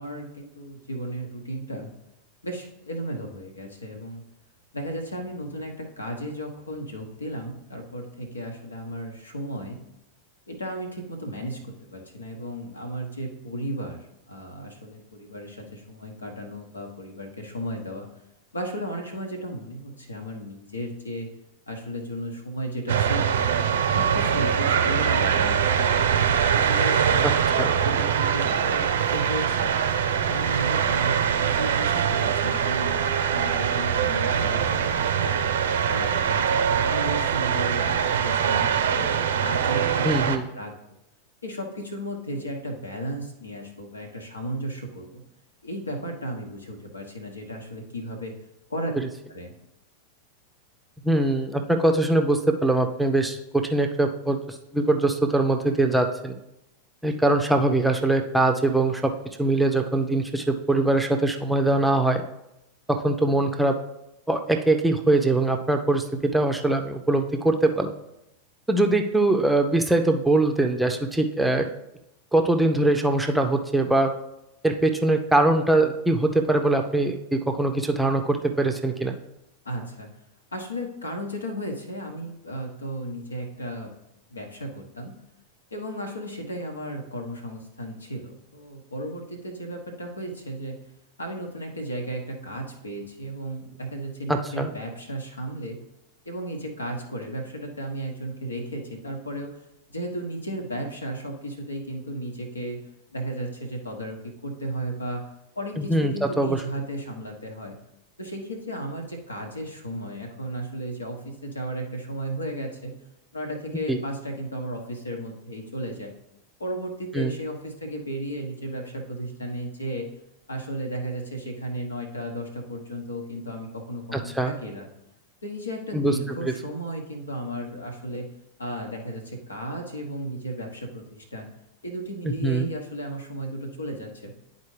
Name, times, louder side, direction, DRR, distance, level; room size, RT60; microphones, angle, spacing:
voice 1, 0.0-1.9 2.4-4.2 4.7-9.8 10.5-18.1 18.5-21.3 21.7-23.4 23.9-26.1 26.5-27.2 27.8-29.7 30.2-33.0 33.3-35.4 35.8-40.0 40.5-40.8 41.4-45.2 45.6-48.3 48.7-48.9 49.3-49.5 79.6-80.1 80.5-83.9 84.3-85.1 85.7-90.9 91.2-95.8 96.2-99.5 99.9-102.8 103.1-105.2 105.6-107.8 108.2-113.0 113.3-116.1 116.6-120.1 120.5-124.9 125.4-128.3 128.6-131.5 131.8-134.3, right 1 dB, 80° left, 3 dB, 1.2 m, -34 dB
sound 1, 22.9-40.4, right 8 dB, 60° right, 0.5 m, -23 dB
voice 2, 40.0-40.4 51.0-54.4 54.7-56.4 57.0-59.1 59.4-62.2 62.9-63.8 64.3-67.9 68.7-71.7 72.3-74.1 74.6-79.2 94.3-94.7 105.8-106.6 113.9-114.0 117.1-117.3 124.1-124.5 125.9-126.1 132.4-132.7, right 2 dB, 5° right, 4 dB, 0.6 m, -22 dB
10.5 x 4.1 x 3.3 m, 0.86 s
figure-of-eight pair, 90°, 0 cm